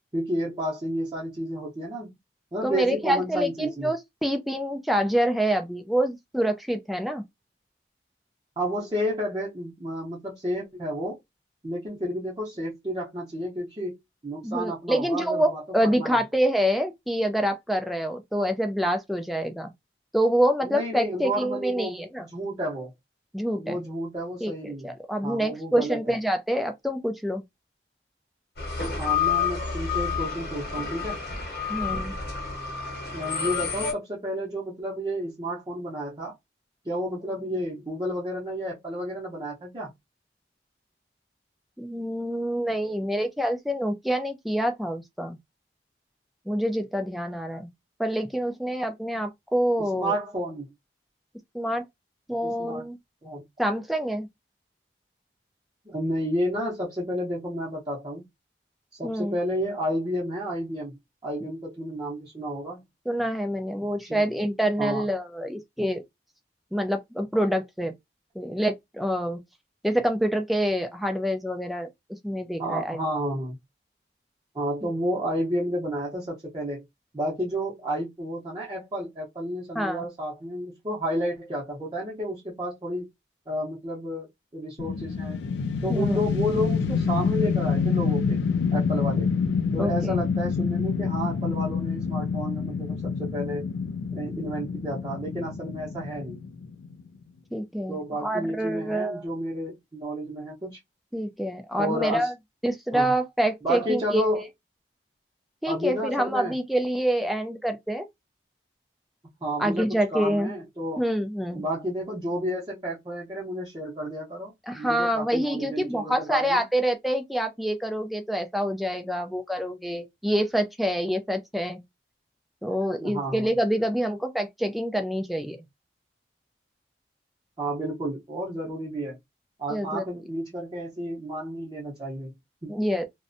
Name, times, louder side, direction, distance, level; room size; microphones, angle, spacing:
voice 1, 0.1-2.1 2.5-3.9 8.6-11.2 11.6-13.9 14.2-16.2 20.6-22.9 23.6-24.9 25.2-26.2 29.0-31.2 33.1-36.3 36.8-39.9 49.8-50.7 52.4-52.8 53.2-53.4 55.8-58.2 58.9-62.8 64.0-64.3 64.8-65.1 72.6-73.6 74.5-76.8 77.1-83.0 83.5-85.4 85.8-88.4 88.7-89.3 89.7-93.6 94.1-96.4 97.9-100.8 101.8-102.3 102.9-103.1 103.6-104.5 105.7-106.5 109.4-111.0 111.5-116.6 123.0-123.5 127.6-129.2 129.6-132.3 132.6-132.7, equal, 25° right, 0.7 m, -31 dB
voice 2, 2.6-7.2 14.4-19.7 20.1-22.2 23.3-23.8 24.4-27.4 31.7-32.1 41.8-45.4 46.5-47.7 48.0-50.1 51.5-51.9 52.3-53.0 53.6-54.3 59.0-59.3 63.1-66.0 66.7-67.9 68.4-69.4 69.8-71.9 72.2-73.0 79.7-80.1 85.9-86.2 89.8-89.9 97.5-99.2 101.1-102.3 102.6-104.2 105.6-108.1 109.6-110.5 111.0-111.6 114.7-121.8 122.6-125.6 129.7-130.0 132.7-133.1, equal, ahead, 0.3 m, -26 dB
sound 1, 28.6-33.9, left 6 dB, 60° left, 1.0 m, -29 dB
sound 2, 84.8-97.0, left 5 dB, 80° left, 0.3 m, -27 dB
2.5 x 2.1 x 2.6 m
head